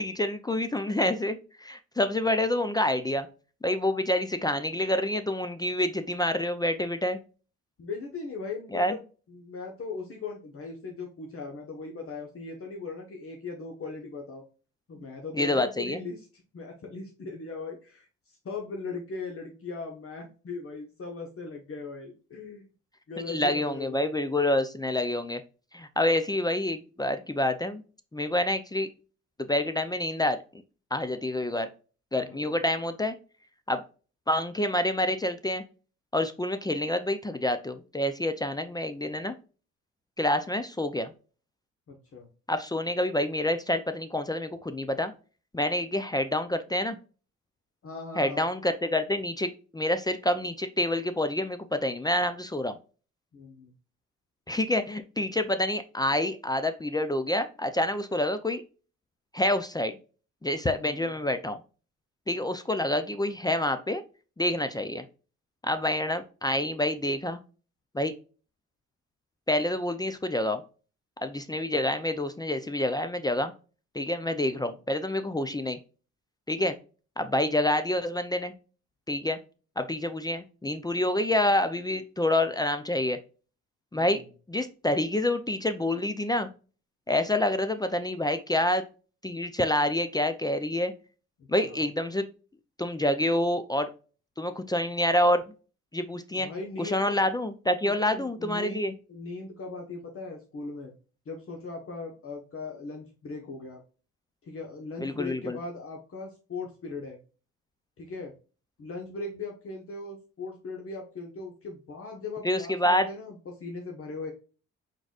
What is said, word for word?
Teacher को भी तुमने ऐसे, सबसे बड़े तो उनका आइडिया, भाई वो बेचारी सिखाने के लिए कर रही है, तुम उनकी भी बेइज्जती मार रहे हो बैठे बिठाए। बेइज्जती नहीं भाई, यार मतलब मैं तो उसी कौन भाई, उसने जो पूछा मैं तो वही बताया, उसने ये तो नहीं बोला ना कि एक या दो क्वालिटी बताओ, तो मैं तो दे ये तो दिया बात सही पूरी है। लिस्ट मैं तो लिस्ट दे दिया भाई। सब लड़के लड़कियां मैं भी भाई सब हंसने लग गए भाई। गलत ही लगे था होंगे भाई। भाई, बिल्कुल हंसने लगे होंगे। अब ऐसी ही भाई एक बार की बात है, मेरे को है ना एक्चुअली दोपहर के टाइम में नींद आ, आ जाती है कभी बार, गर्मियों का टाइम होता है, अब पंखे मरे मरे चलते हैं, और स्कूल में खेलने के बाद भाई थक जाते हो, तो ऐसे ही अचानक मैं एक दिन है ना क्लास में सो गया। अच्छा। अब सोने का भी भाई मेरा स्टाइल पता नहीं कौन सा था, मेरे को खुद नहीं पता, मैंने एक हेड डाउन करते हैं ना, हाँ हाँ हेड हाँ। डाउन करते करते नीचे, मेरा सिर कब नीचे टेबल के पहुंच गया मेरे को पता ही नहीं, मैं आराम से सो रहा हूँ। हम्म, ठीक है, टीचर पता नहीं आई, आधा पीरियड हो गया, अचानक उसको लगा कोई है उस साइड, जैसे बेंच पे मैं बैठा हूँ, ठीक है, उसको लगा कि कोई है वहां पे, देखना चाहिए। अब भाई मैडम आई, भाई देखा, भाई पहले तो बोलती है इसको जगाओ, अब जिसने भी जगाया, मेरे दोस्त ने जैसे भी जगाया, मैं जगा, ठीक है, मैं देख रहा हूँ, पहले तो मेरे को होश ही नहीं, ठीक है, अब भाई जगा दिया उस बंदे ने, ठीक है, अब टीचर पूछे नींद पूरी हो गई या अभी भी थोड़ा और आराम चाहिए। भाई हम्म। जिस तरीके से वो टीचर बोल रही थी ना, ऐसा लग रहा था पता नहीं भाई क्या तीर चला रही है, क्या कह रही है। भाई अच्छा। एकदम से तुम जगे हो और तुम्हें खुद समझ नहीं आ रहा, और ये पूछती हैं भाई कुशन नींद, और ला दूं, तकिया और ला नींद दूं तुम्हारे नींद लिए। नींद कब आती है पता है स्कूल में? जब सोचो आपका आपका लंच ब्रेक हो गया, ठीक है, लंच बिल्कुल ब्रेक के बिल्कुल। बाद आपका स्पोर्ट्स पीरियड है, ठीक है, लंच ब्रेक भी आप खेलते हो, स्पोर्ट्स पीरियड भी आप खेलते हो, उसके बाद जब आप फिर उसके क्लास में आते बाद हैं ना पसीने से भरे हुए,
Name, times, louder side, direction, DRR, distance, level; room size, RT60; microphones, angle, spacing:
voice 1, 0.0-3.3 3.6-7.2 8.7-9.0 15.3-16.0 23.3-25.4 25.7-27.8 28.1-28.9 29.5-30.4 30.9-31.7 32.1-33.2 33.7-33.8 34.3-35.6 36.1-39.4 40.2-41.1 42.5-45.1 45.5-47.0 48.2-52.8 54.5-58.6 59.3-60.0 60.4-61.6 62.3-64.0 64.4-65.0 65.6-67.4 67.9-68.1 69.5-70.6 71.2-73.5 73.9-75.8 76.5-76.8 77.2-78.5 79.1-79.4 79.8-83.2 83.9-84.2 84.5-86.5 87.1-88.9 89.2-90.9 91.5-92.3 92.8-93.9 94.4-95.4 95.9-96.5 96.8-98.9 105.0-105.6 112.4-113.1, left 1 dB, 15° left, 10 dB, 0.5 m, -27 dB
voice 2, 7.8-9.0 9.3-14.4 14.9-16.3 16.5-22.7 23.1-24.1 32.2-32.6 41.9-42.3 47.8-48.4 53.3-53.7 60.8-61.1 74.4-74.7 84.0-84.3 91.4-91.8 96.3-97.2 97.9-100.9 101.2-103.8 104.4-107.2 108.0-108.3 108.8-114.3, left 3 dB, 45° left, 1 dB, 1.2 m, -39 dB
4.7 x 4.0 x 2.4 m, 0.35 s
cardioid pair, 90°, 30 cm